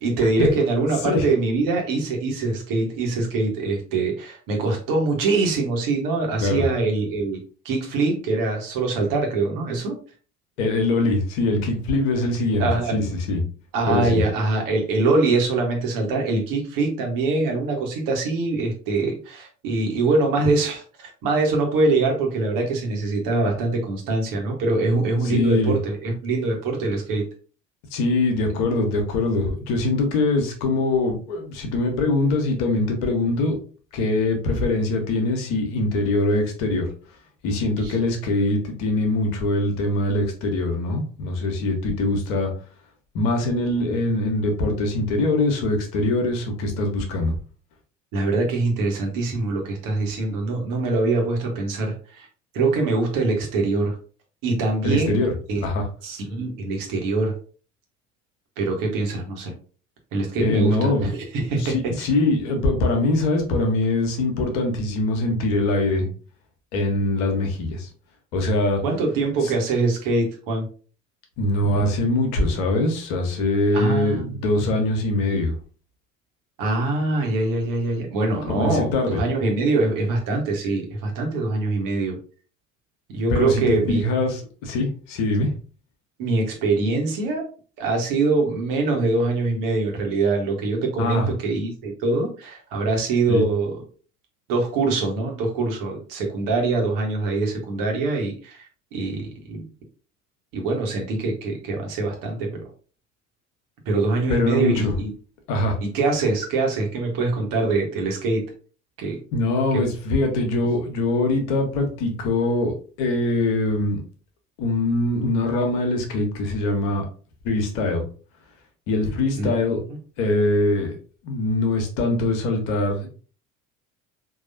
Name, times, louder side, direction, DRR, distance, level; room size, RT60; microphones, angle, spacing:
voice 1, 0.0-7.4 7.6-10.0 12.6-13.1 13.7-27.2 37.8-37.9 48.1-52.3 52.5-53.9 54.4-55.2 55.5-55.6 56.0-57.4 58.6-59.5 60.1-62.4 68.8-70.7 73.7-74.5 76.6-82.2 83.1-84.0 86.2-87.5 87.8-93.8 94.5-98.7 98.9-99.2 99.5-99.6 100.5-102.6 103.8-105.1 105.8-108.4 109.0-109.2 119.4-119.5, right 3 dB, 55° right, 1 dB, 1.4 m, -23 dB
voice 2, 10.6-13.4 13.9-14.2 25.2-25.8 27.9-33.6 33.9-36.9 37.4-42.5 43.1-47.3 54.8-55.3 55.6-55.8 60.4-61.0 61.5-66.1 66.7-67.9 68.3-68.8 71.4-75.6 78.6-79.2 83.3-85.5 91.0-91.3 93.3-93.4 104.3-104.9 105.5-105.8 109.3-114.0 114.6-117.1 117.4-118.0 118.9-119.8 120.2-120.9 121.2-123.1, left 2 dB, 65° left, 4 dB, 1.1 m, -23 dB
3.9 x 2.8 x 2.6 m, 0.39 s
figure-of-eight pair, 70°, 40 cm